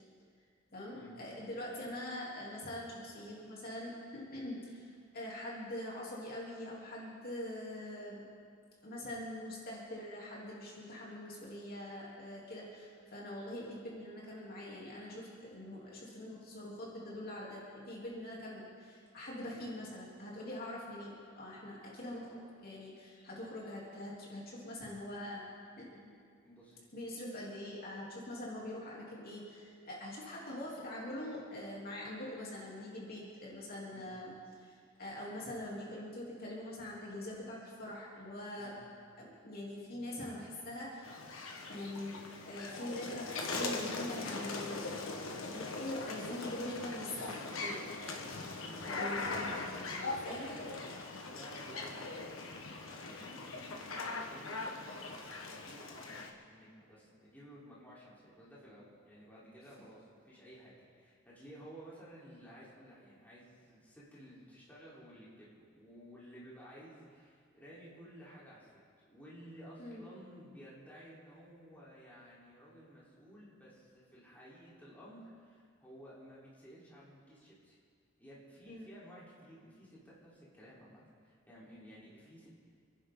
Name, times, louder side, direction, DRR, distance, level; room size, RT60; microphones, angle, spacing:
voice 1, 0.7-8.2 8.8-25.5 25.8-26.1 26.9-34.3 34.6-38.7 39.2-41.2 41.7-44.9 45.2-47.9 48.8-50.5 69.8-70.2 78.7-78.9, left 1 dB, 50° left, -5 dB, 3.4 m, -44 dB
voice 2, 26.4-26.8 33.9-34.1 38.6-38.7 50.4-50.7 51.3-52.2 53.0-68.8 69.1-77.8 78.2-82.5, equal, 10° left, -8 dB, 4.0 m, -54 dB
animals cormorants nest take off mono, 41.0-56.3, left 3 dB, 80° left, 1.5 m, -41 dB
28.0 x 11.0 x 3.9 m, 2.1 s
head